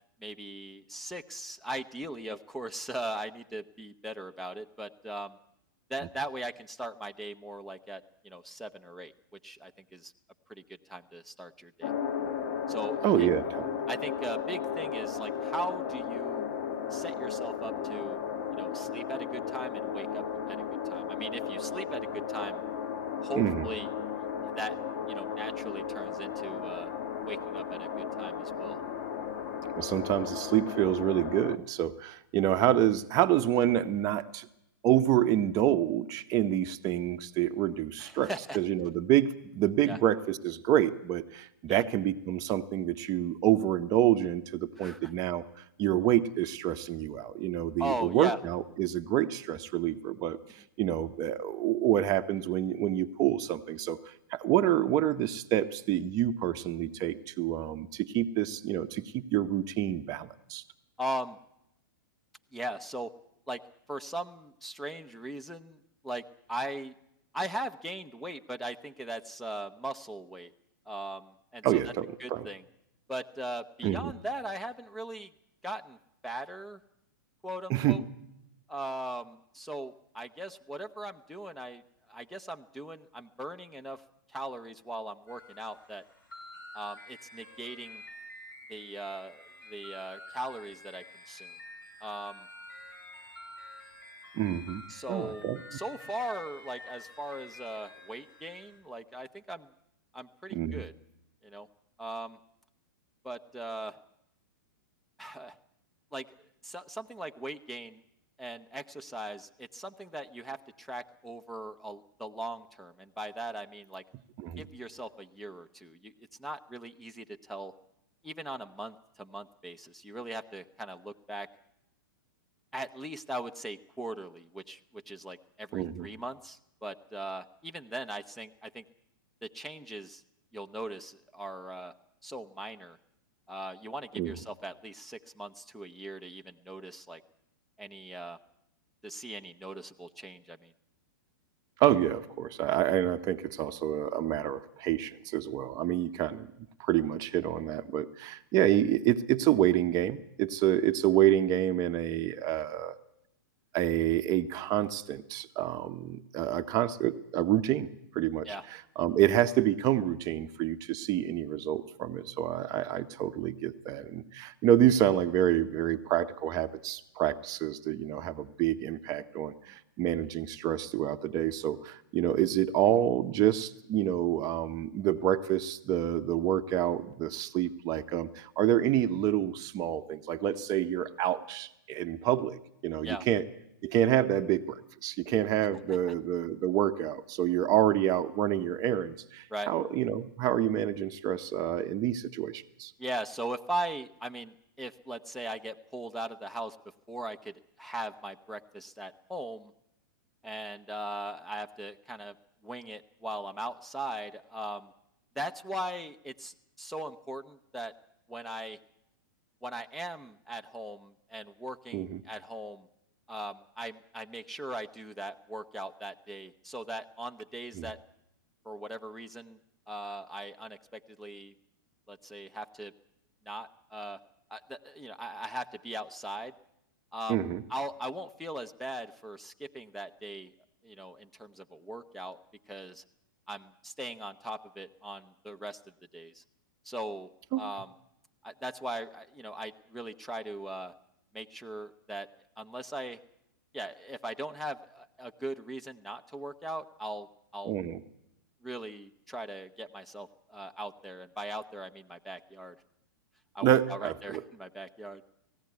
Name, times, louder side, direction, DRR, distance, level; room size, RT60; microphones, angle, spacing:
voice 1, 0.2-5.4 5.9-9.1 9.4-10.1 10.5-10.6 10.9-11.9 12.7-13.3 13.9-16.4 16.9-18.2 18.5-22.6 23.2-23.9 24.6-24.7 25.1-26.9 27.3-28.8 38.0-38.6 39.9-40.0 41.7-41.8 44.8-45.1 47.8-48.4 61.0-61.4 62.5-63.1 63.5-63.6 63.9-65.8 66.0-66.2 66.5-66.9 67.3-70.5 70.9-71.9 72.2-72.6 73.1-75.3 75.6-76.0 76.2-76.8 77.4-78.0 78.7-81.8 82.1-84.0 84.3-86.0 86.7-88.0 88.7-91.5 92.0-92.5 94.9-95.5 95.7-99.7 100.1-100.9 101.4-101.7 102.0-102.4 103.2-104.0 105.2-105.6 106.1-106.3 106.6-108.0 108.4-114.0 114.6-116.1 116.4-117.7 118.2-121.5 122.7-128.8 129.4-130.2 130.5-131.9 132.2-133.0 133.5-137.2 137.8-138.4 139.0-140.7 158.4-158.7 183.0-183.3 189.5-189.7 193.0-196.8 197.1-199.7 200.4-202.3 202.6-204.9 205.4-207.9 208.3-208.8 209.6-212.9 213.3-218.0 218.6-219.6 219.9-221.5 222.1-222.9 223.5-224.2 224.5-226.5 227.1-230.5 230.8-232.4 232.7-233.0 233.5-235.8 236.1-236.4 236.8-237.3 237.6-237.9 238.4-240.9 241.3-242.3 242.6-243.2 243.7-247.3 247.5-247.7 248.6-252.7 253.5-255.2, right 1 dB, ahead, 3 dB, 0.8 m, -39 dB
sound 1, 11.8-31.6, left 8 dB, 45° left, 1.7 m, -35 dB
voice 2, 13.0-13.7 23.4-23.7 29.8-34.5 34.8-60.6 71.6-72.5 73.8-74.1 77.7-78.0 94.4-94.8 95.1-95.6 100.5-100.8 114.4-114.7 125.7-126.1 134.2-134.3 141.8-146.5 146.8-153.0 153.7-183.4 183.8-192.9 211.9-212.2 217.7-217.9 227.3-227.6 237.5-237.6 247.6-248.0 253.6-254.4, right 12 dB, 35° right, 12 dB, 0.9 m, -28 dB
sound 2, 85.3-98.8, left 1 dB, 80° left, 7.1 m, -49 dB
19.0 x 15.0 x 9.5 m, 0.82 s
hypercardioid pair, 115°, 11 cm